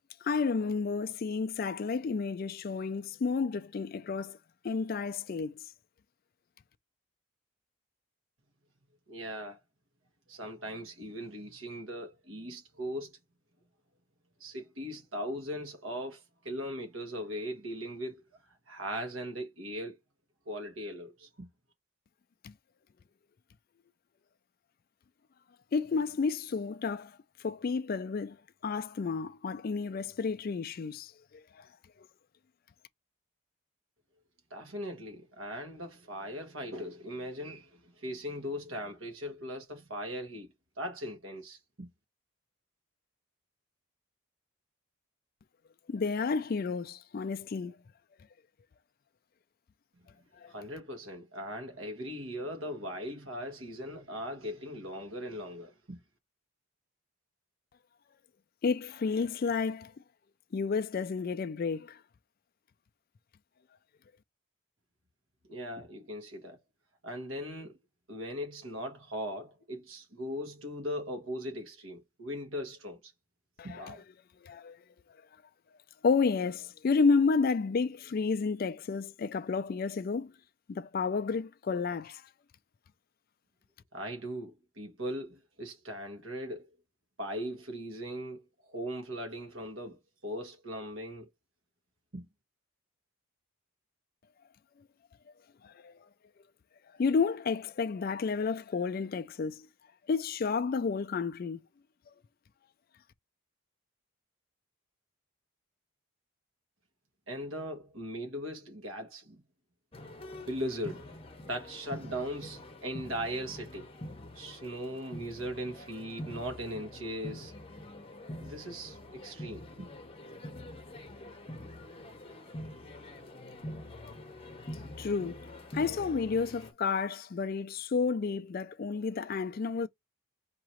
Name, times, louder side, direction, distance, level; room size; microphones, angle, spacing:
voice 1, 0.2-4.4 4.6-5.6 22.4-22.5 25.7-27.1 27.4-28.4 28.6-31.1 31.6-31.7 45.9-47.8 50.4-50.5 58.6-59.9 60.5-62.0 73.6-74.0 74.4-74.8 76.0-80.3 80.7-82.2 95.6-95.9 97.0-99.7 100.1-101.6 125.0-125.4 125.7-129.9, left 5 dB, 45° left, 0.3 m, -31 dB
voice 2, 9.1-9.6 10.3-13.2 14.4-18.2 18.7-20.0 20.5-21.5 34.5-40.5 40.8-41.9 50.5-56.0 65.5-66.6 67.0-67.8 68.1-73.1 73.6-74.0 83.9-86.7 87.2-91.3 92.1-92.3 107.3-109.4 110.5-111.1 111.4-113.9 114.4-117.5 118.4-119.9, equal, 65° right, 1.6 m, -39 dB
sound 1, 109.9-126.7, left 1 dB, 25° left, 0.8 m, -45 dB
4.8 x 2.9 x 2.9 m
head